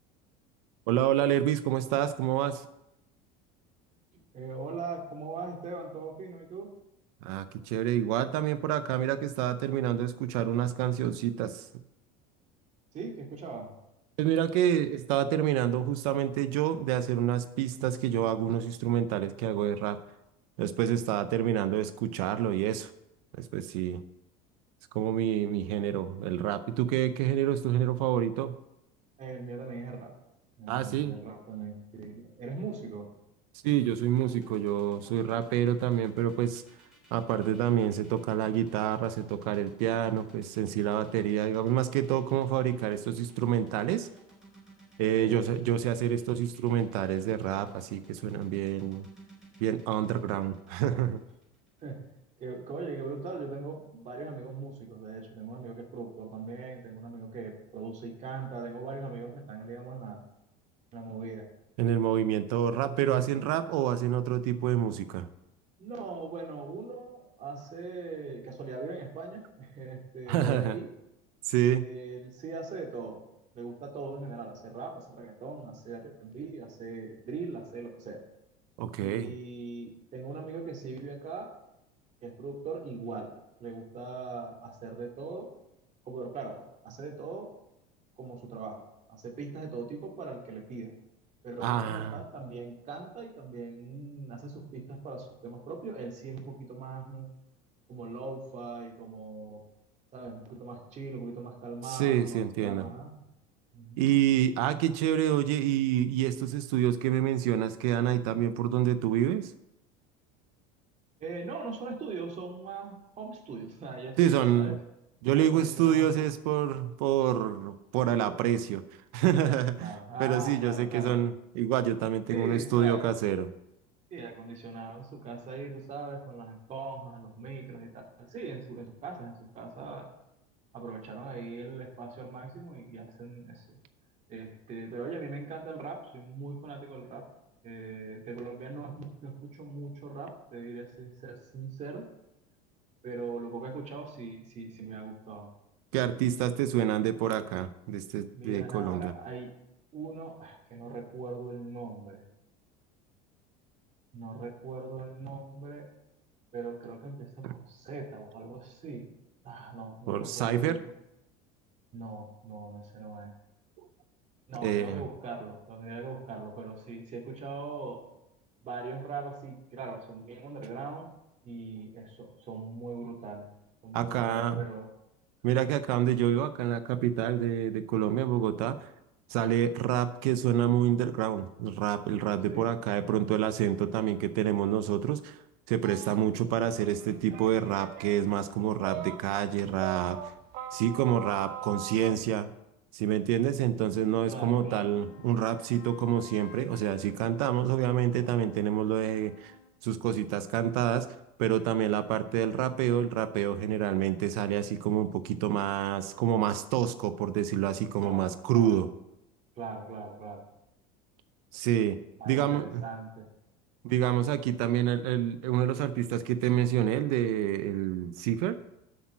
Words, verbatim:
Hola, hola Lervis, ¿cómo estás? ¿Cómo vas? Eh, hola, ¿cómo vas, Esteban? ¿Todo fino? ¿Y tú? Ah, qué chévere. Igual también por acá, mira que estaba terminando de escuchar unas cancioncitas. ¿Sí? ¿Qué escuchaba? Pues mira que estaba terminando justamente yo de hacer unas pistas que yo hago, unos instrumentales que hago de rap. Después estaba terminando de escucharlo y eso. Después sí, es como mi, mi género, el rap. ¿Y tú qué, qué género es tu género favorito? Eh, el mío también es el rap. Ah, El, el sí. rap también. Sí. ¿Eres músico? Sí, yo soy músico, yo soy rapero también, pero pues aparte también se toca la guitarra, se tocar el piano, pues en sí la batería, digamos más que todo cómo fabricar estos instrumentales. Eh, yo sé, yo sé hacer estos instrumentales de rap, así que suenan bien, bien underground. Que, que, oye, qué brutal. Yo tengo varios amigos músicos, de hecho. Tengo un amigo que es productor también, tengo un amigo que produce y canta, tengo varios amigos que están, digamos, en la, en la movida. En el movimiento rap, pero ¿hacen rap o hacen otro tipo de música? No, bueno, uno hace casualidad vive en España, este, y Sí. él sí hace de todo, le gusta todo en general, hace rap, hace reggaetón, hace R and B, hace drill, hace lo que sea. Ok. Y tengo un amigo que sí vive acá, que es productor igual, le gusta hacer de todo, como, claro, hace de todo como su trabajo, hace pistas de todo tipo para el que le pide. Pero él como tal Ah, también canta y también hace sus pistas para sus temas propios. Él sí es un poquito más como lo-fi, como, ¿sabes? Un poquito más chill, un poquito más calmado, sí, sí más entiendo. calma. Ujú. Y, ah, qué chévere, oye, y, y estos estudios que me mencionas quedan ahí también por donde tú vives. Eh, no, no son estudios, son más home studios. Ah, ya Sí, sí, ¿sabes? son, yo le Todo digo estudios profesional. es por, por, por el aprecio. Pero sí, Ah, yo sé claro, que claro. son, igual yo también tengo un Sí, estudio ¿sabes? casero. Sí, acondicionado en su casa ahí, tú sabes, con las esponjas, los micros y tal. Sí, en su, en su casa, en su casa aprovecharon ahí el espacio al máximo y, y hacen eso. Este, pero oye, a mí me encanta el rap, soy muy fanático del rap. Eh, de Colombia no, no escucho mucho rap, te diré sin ser sincero, pero lo poco que he escuchado sí, sí, sí me ha gustado. ¿Qué artistas te suenan de por acá, de este, de Mira, Colombia? ahora hay uno que no recuerdo el nombre, no recuerdo el nombre, pero creo que empieza por Z o algo así. Ah, no, no ¿Por recuerdo el nombre. Cypher? No, no, no sé, no es. No, tengo que Eh, buscarlo, tendría que buscarlo, pero sí, sí he escuchado varios raros, sí, claro, son bien underground y eso, son muy brutales, son muy brutales, acá. pero Mira que acá donde yo vivo, acá en la capital de, de Colombia, en Bogotá, sale rap que suena muy underground. El rap, el rap de por sí. acá, de pronto el acento también que tenemos nosotros, se presta mucho para hacer este tipo de rap que es más como rap de calle, rap, sí, como rap conciencia, ¿sí me entiendes? Entonces no es Claro, como claro. tal un rapcito como siempre, o sea, si cantamos, obviamente también tenemos lo de sus cositas cantadas, pero también la parte del rapeo, el rapeo generalmente sale así como un poquito más, como más tosco, por decirlo así, como más Claro, crudo. claro, claro, claro. Sí, Ah, digamos, interesante. digamos aquí también el- el- uno de los artistas que te mencioné, el de el Cipher.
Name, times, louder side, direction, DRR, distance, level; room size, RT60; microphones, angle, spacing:
voice 1, 0.9-2.7 7.2-11.7 14.2-20.0 20.6-22.9 23.4-24.0 24.9-28.6 30.7-31.2 33.6-36.6 37.1-44.1 45.0-49.1 49.6-51.2 61.8-65.3 70.3-70.8 71.4-71.9 78.8-79.3 91.6-92.2 101.9-102.9 104.0-109.5 114.2-114.7 115.2-118.8 119.1-119.9 120.2-121.3 121.5-123.5 145.9-149.1 157.4-157.5 160.1-160.8 164.6-165.0 173.9-174.6 175.4-178.9 179.3-185.4 185.7-190.2 190.7-192.5 192.9-199.6 199.8-208.9 211.5-212.0 212.3-212.8 213.8-218.6, right 11 dB, 80° right, 11 dB, 0.6 m, -28 dB
voice 2, 4.3-6.7 12.9-13.7 29.2-30.1 30.6-33.1 45.0-45.4 51.8-52.0 52.4-60.2 60.9-61.5 63.3-63.6 65.8-70.9 71.6-73.2 73.5-78.2 79.0-81.5 82.2-83.3 83.6-85.5 86.0-87.5 88.2-88.8 89.1-90.9 91.4-97.3 97.9-99.6 100.1-103.1 103.7-104.1 111.2-114.8 115.4-116.3 119.8-121.2 122.3-123.1 124.1-130.1 130.7-133.8 134.3-137.3 137.6-142.1 143.0-145.5 148.3-149.5 149.9-152.2 154.1-155.9 156.5-159.1 159.4-160.8 161.9-163.3 164.5-168.0 168.6-171.1 171.4-173.5 173.8-174.9 182.5-182.7 194.3-194.9 208.0-208.8 209.6-210.4 212.2-213.3, right 4 dB, 40° right, 1 dB, 2.3 m, -40 dB
sound 1, 33.7-51.8, right 2 dB, 5° right, 3.7 m, -56 dB
sound 2, 185.8-192.3, right 11 dB, 55° right, 1.0 m, -41 dB
sound 3, 193.5-199.7, left 8 dB, 85° left, 2.0 m, -52 dB
8.0 x 6.3 x 7.1 m, 0.86 s
supercardioid pair, 120°, 20 cm